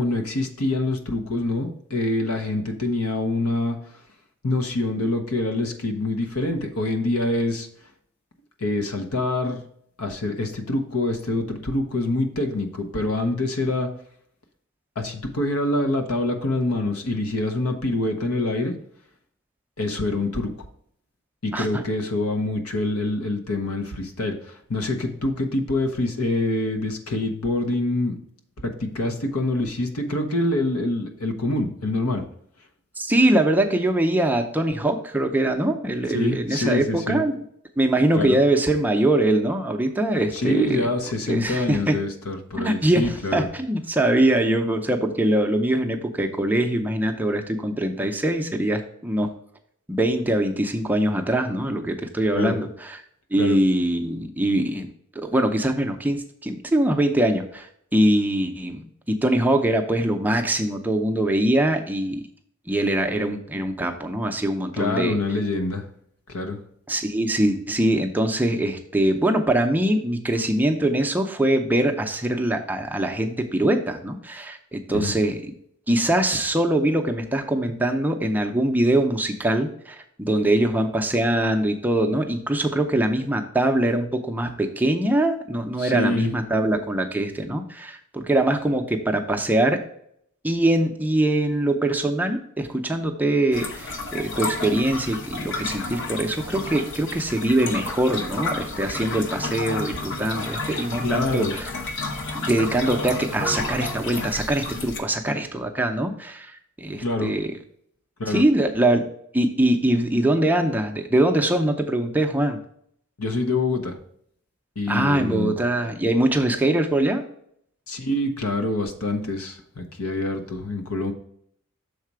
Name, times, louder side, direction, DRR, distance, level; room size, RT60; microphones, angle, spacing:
voice 1, 0.0-3.8 4.4-7.7 8.6-9.6 10.0-13.9 15.0-18.8 19.8-20.5 21.4-28.2 28.6-32.2 36.1-37.2 38.2-38.4 40.3-43.5 52.3-52.6 53.4-53.6 64.7-65.9 66.3-66.6 74.9-75.1 85.8-86.4 101.0-101.5 107.0-107.3 108.2-108.4 113.2-114.0 114.8-115.6 117.9-121.1, left 2 dB, 80° left, 5 dB, 1.0 m, -25 dB
voice 2, 33.0-37.4 37.8-40.9 41.3-42.0 42.5-49.3 49.9-53.0 53.3-54.9 55.2-57.7 57.9-62.2 62.7-65.2 66.9-75.4 75.9-89.8 90.4-101.7 102.3-107.5 108.3-109.0 109.3-112.6 114.9-117.2, right 1 dB, 10° right, 3 dB, 0.5 m, -23 dB
bathtub water running out, 93.5-105.0, left 2 dB, 60° left, 0.9 m, -31 dB
6.6 x 4.1 x 4.7 m, 0.67 s
head